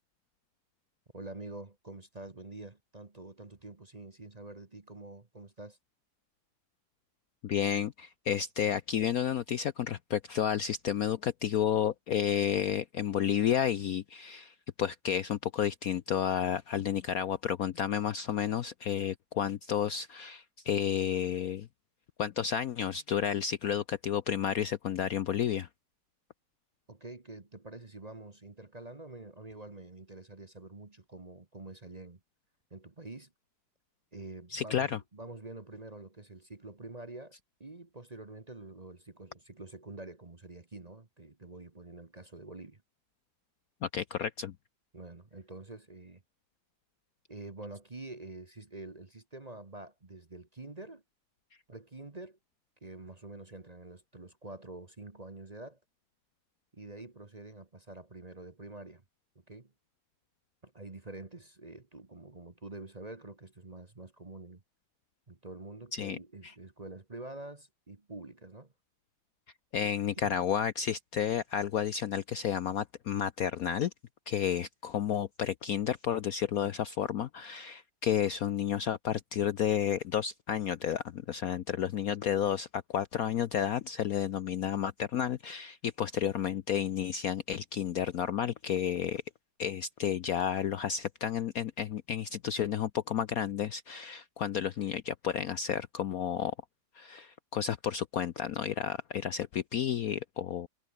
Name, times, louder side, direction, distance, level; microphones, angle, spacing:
voice 1, 1.1-5.8 26.9-32.2 32.7-33.3 34.1-37.3 37.6-42.8 44.9-46.2 47.3-51.0 51.7-52.4 52.8-55.8 56.7-59.0 59.3-59.7 60.6-64.6 65.3-68.7 69.8-69.9 70.2-70.4, right 2 dB, 25° right, 1.2 m, -47 dB
voice 2, 7.4-21.7 22.2-25.7 34.5-35.0 43.8-44.5 65.9-66.2 66.4-66.5 69.7-73.9 74.3-89.2 89.6-96.5 96.9-100.7, left 9 dB, 65° left, 1.0 m, -31 dB
omnidirectional pair, 2.1 m